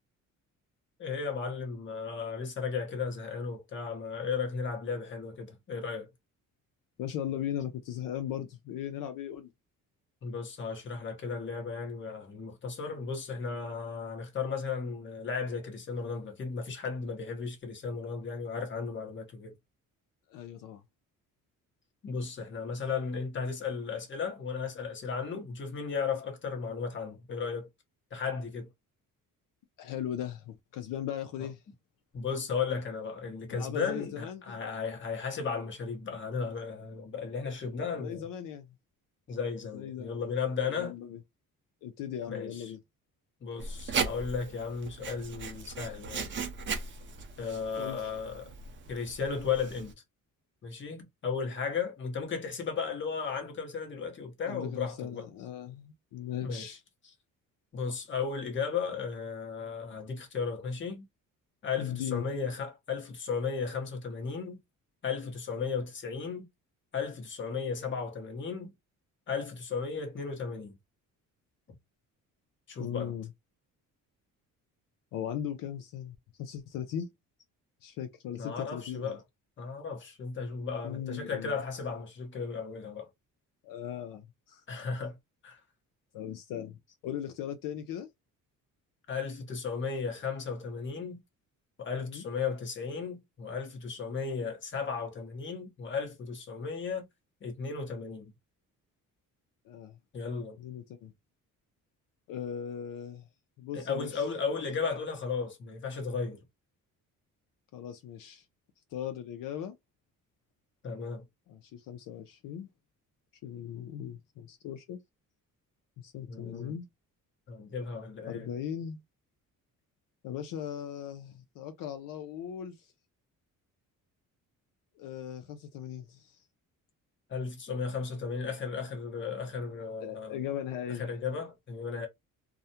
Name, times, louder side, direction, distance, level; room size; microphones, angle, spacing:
voice 1, 1.0-6.1 10.2-19.5 22.0-27.7 28.1-28.7 31.4-31.5 32.1-38.3 39.3-41.0 42.3-42.7 43.4-46.3 47.4-48.5 48.9-49.9 50.6-55.3 56.4-56.8 57.0-57.1 57.7-61.1 61.6-64.6 65.0-66.5 66.9-68.7 69.3-70.8 72.7-73.2 78.4-79.2 79.6-83.1 84.7-85.2 85.4-85.6 89.1-91.2 91.8-97.0 97.4-98.3 100.1-100.6 103.7-106.4 110.8-111.3 116.3-116.8 117.5-118.6 120.9-121.0 127.3-130.5 130.9-132.1, left 5 dB, 35° left, 0.9 m, -35 dB
voice 2, 7.0-9.5 20.3-20.8 29.8-31.6 33.5-34.6 37.9-38.7 39.7-40.2 40.7-41.2 41.8-42.8 47.8-48.0 54.5-56.8 61.8-62.2 72.8-73.3 75.1-77.1 77.8-79.1 80.8-81.5 83.6-84.6 86.1-86.8 87.0-88.1 92.0-92.2 99.7-100.0 100.6-101.1 102.3-103.2 103.6-104.2 107.7-108.4 108.9-109.8 111.5-112.7 113.4-115.0 116.0-116.9 118.3-119.0 120.2-122.9 125.0-126.4 130.0-131.1, left 10 dB, 75° left, 0.5 m, -38 dB
Writing, 43.6-49.9, right 5 dB, 35° right, 0.5 m, -38 dB
2.4 x 2.1 x 2.7 m
cardioid pair, 125°, 33 cm